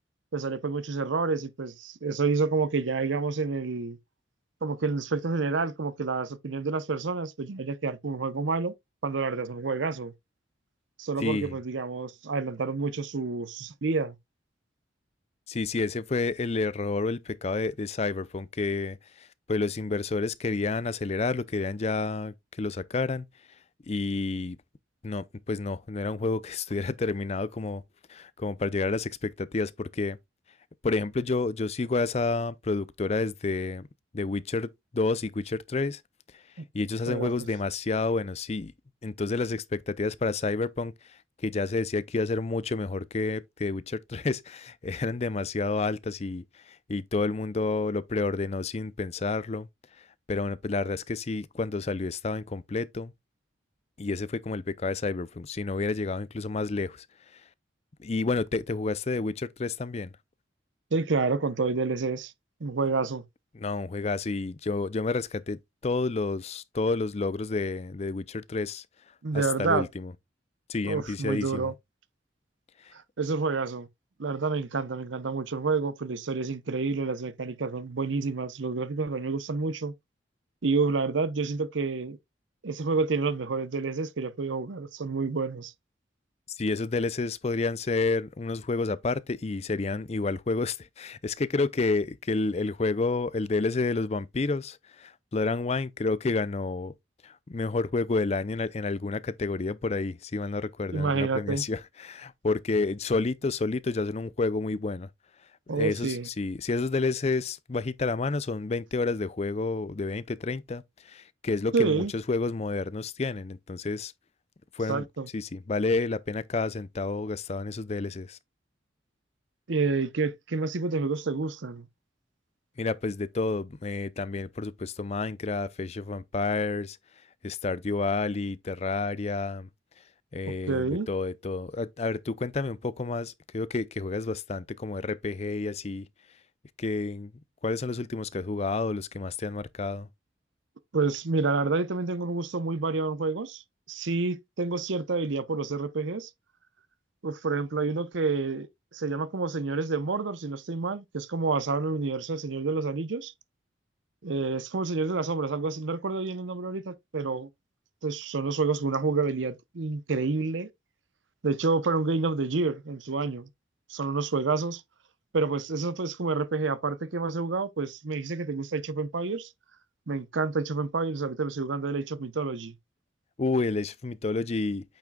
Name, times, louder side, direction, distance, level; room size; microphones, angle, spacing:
voice 1, 0.3-4.0 4.6-8.7 9.0-10.1 11.0-14.2 36.6-36.7 37.1-37.3 60.9-62.3 62.6-63.2 69.2-69.9 70.8-71.7 72.9-73.9 74.2-79.9 80.6-82.2 82.6-85.7 100.9-101.6 105.7-106.3 111.7-112.1 114.9-115.3 119.7-121.9 130.5-131.1 140.9-143.6 143.9-146.3 147.2-153.3 154.2-157.5 158.0-160.7 161.4-163.5 163.9-164.8 165.3-169.5 170.1-172.7, right 4 dB, 85° right, 0.8 m, -29 dB
voice 2, 11.2-11.6 15.5-23.3 23.9-24.6 25.0-27.8 28.1-30.2 30.8-33.9 34.1-36.0 36.3-36.4 36.7-38.7 39.0-49.7 50.0-53.1 54.0-57.1 57.3-57.4 58.0-60.1 63.5-68.8 69.3-70.1 70.7-71.7 72.9-73.0 86.5-96.9 97.2-105.1 105.7-114.1 114.7-115.1 115.3-118.4 122.8-127.0 127.4-129.7 130.3-136.1 136.8-137.3 137.6-140.1 173.4-174.8, left 3 dB, 35° left, 0.5 m, -30 dB
8.7 x 6.0 x 2.3 m
head